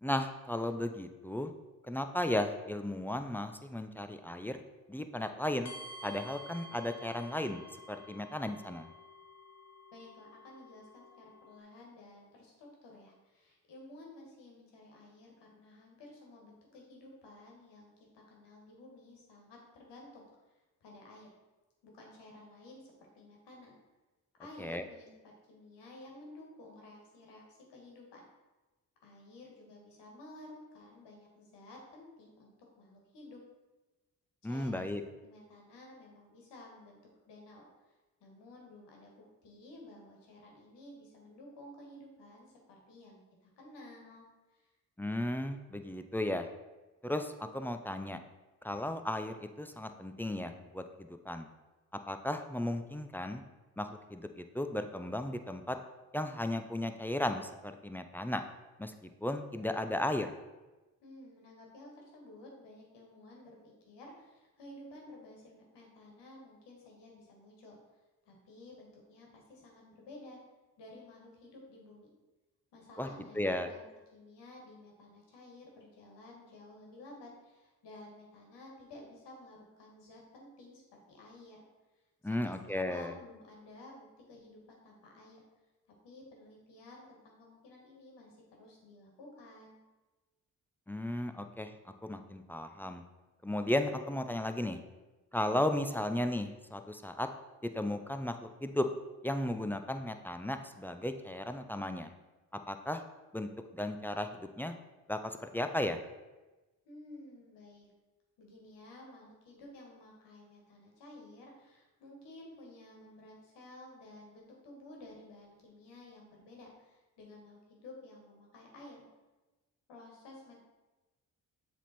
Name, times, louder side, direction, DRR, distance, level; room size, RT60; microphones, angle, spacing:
voice 1, 0.0-1.5 1.9-4.6 4.9-5.7 6.0-7.6 7.9-8.9 24.6-24.8 34.4-35.0 45.0-46.5 47.0-48.2 48.6-51.5 52.1-53.4 53.8-55.8 56.1-58.4 58.8-60.3 73.0-73.1 73.3-73.7 82.2-83.1 90.9-91.7 92.0-93.0 93.4-94.8 95.3-97.3 97.6-98.9 99.2-102.1 102.7-103.0 103.3-104.7 105.1-106.0, left 1 dB, 5° left, 7 dB, 0.6 m, -35 dB
sound 1, 5.6-11.6, equal, 40° left, 0.8 m, -51 dB
voice 2, 9.9-20.3 20.8-21.3 21.8-23.8 24.4-28.2 29.0-33.4 34.4-34.9 35.2-37.0 37.3-37.7 38.2-44.3 44.5-44.7 61.0-67.8 68.3-70.4 70.8-72.1 72.7-73.8 74.1-80.8 81.1-81.7 82.3-85.4 86.0-89.8 106.8-107.9 108.4-119.0 119.9-120.6, left 1 dB, 75° left, -1 dB, 1.7 m, -53 dB
7.2 x 3.7 x 4.3 m, 1.1 s
hypercardioid pair, 45°, 42 cm